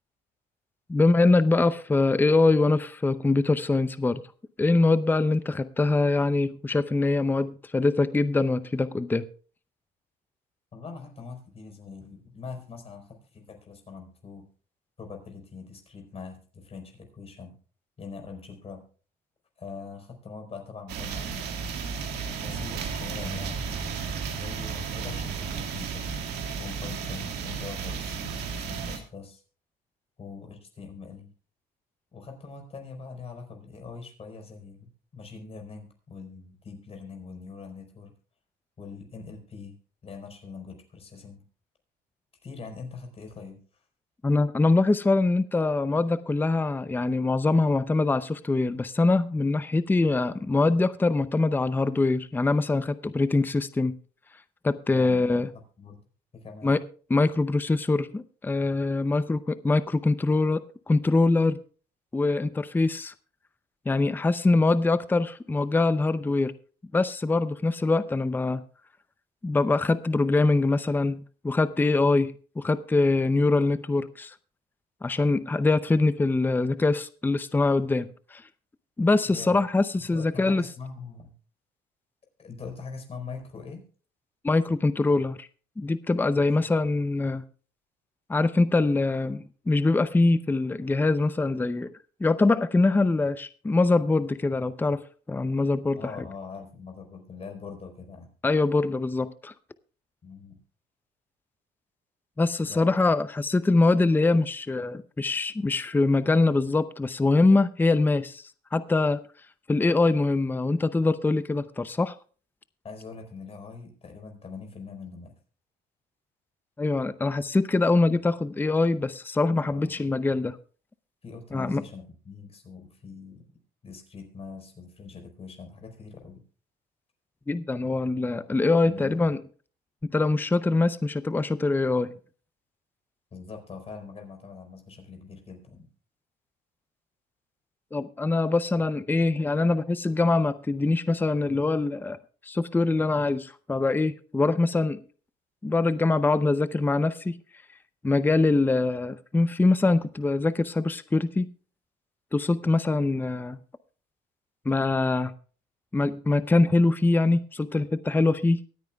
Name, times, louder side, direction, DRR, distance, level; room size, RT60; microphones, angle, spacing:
voice 1, 0.9-4.2 4.6-9.3 44.2-54.0 54.6-55.5 56.6-56.8 57.1-61.6 62.1-63.1 63.9-66.5 66.9-68.6 69.4-74.3 75.0-78.4 79.0-80.6 84.4-85.5 85.8-87.4 88.3-91.9 92.2-95.0 95.3-96.1 98.4-99.5 102.4-108.4 108.7-109.2 109.7-112.2 116.8-120.6 121.5-121.8 127.5-129.4 130.1-132.1 137.9-142.2 142.4-145.0 145.6-147.4 148.0-151.5 152.3-153.6 154.7-155.3 155.9-158.6, left 3 dB, 10° left, 14 dB, 0.6 m, -23 dB
voice 2, 10.7-14.5 15.0-17.5 18.0-18.9 19.6-21.5 22.4-23.7 24.3-26.1 26.6-29.4 30.2-31.3 32.1-38.1 38.8-39.8 40.0-41.4 42.4-43.6 54.9-55.5 55.8-56.0 56.3-56.7 79.3-79.6 80.1-81.3 82.4-83.8 86.3-86.4 95.9-98.3 100.2-100.6 102.6-102.9 112.8-115.3 119.7-119.9 121.2-123.5 123.8-126.4 128.8-129.3 133.3-135.9, left 5 dB, 35° left, 4 dB, 4.7 m, -42 dB
sound 1, 20.9-29.0, right 5 dB, 80° right, 2.6 m, -33 dB
24.0 x 9.2 x 2.3 m, 0.39 s
cardioid pair, 110°, 17 cm